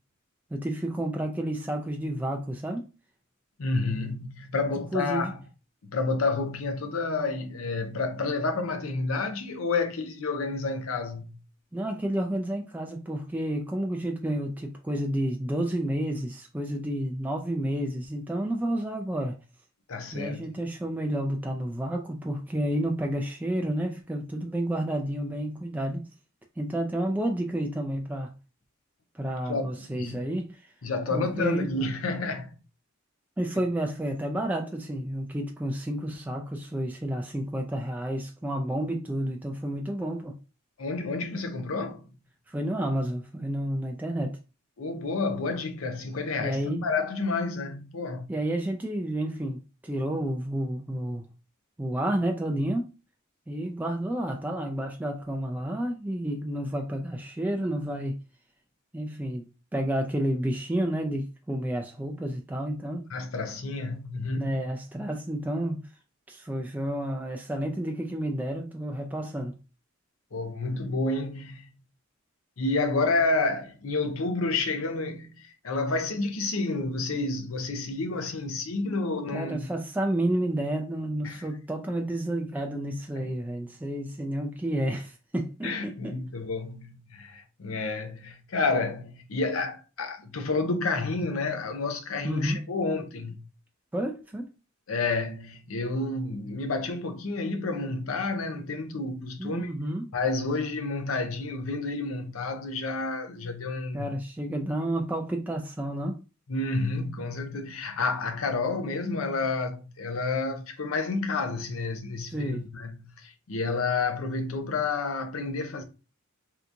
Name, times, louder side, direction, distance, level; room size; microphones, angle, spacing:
voice 1, 0.5-2.8 4.9-5.3 11.7-19.4 20.1-26.0 26.6-28.3 29.1-30.6 31.1-31.7 33.4-40.4 42.5-44.4 46.4-46.8 48.3-51.2 51.8-52.9 53.5-58.2 58.9-59.5 59.7-63.0 64.4-65.9 66.3-69.6 79.3-86.2 92.2-92.7 93.9-94.5 99.4-100.1 103.9-106.2 112.3-112.6, right 1 dB, 10° right, 0.3 m, -30 dB
voice 2, 3.6-5.4 5.8-11.3 19.9-20.5 29.5-30.2 30.8-32.5 40.8-42.0 44.8-48.3 63.1-64.6 70.3-71.7 72.6-79.7 81.2-81.4 83.2-83.3 85.6-93.4 94.9-99.7 100.1-104.2 106.5-115.8, left 3 dB, 75° left, 0.6 m, -30 dB
3.3 x 2.8 x 2.5 m
head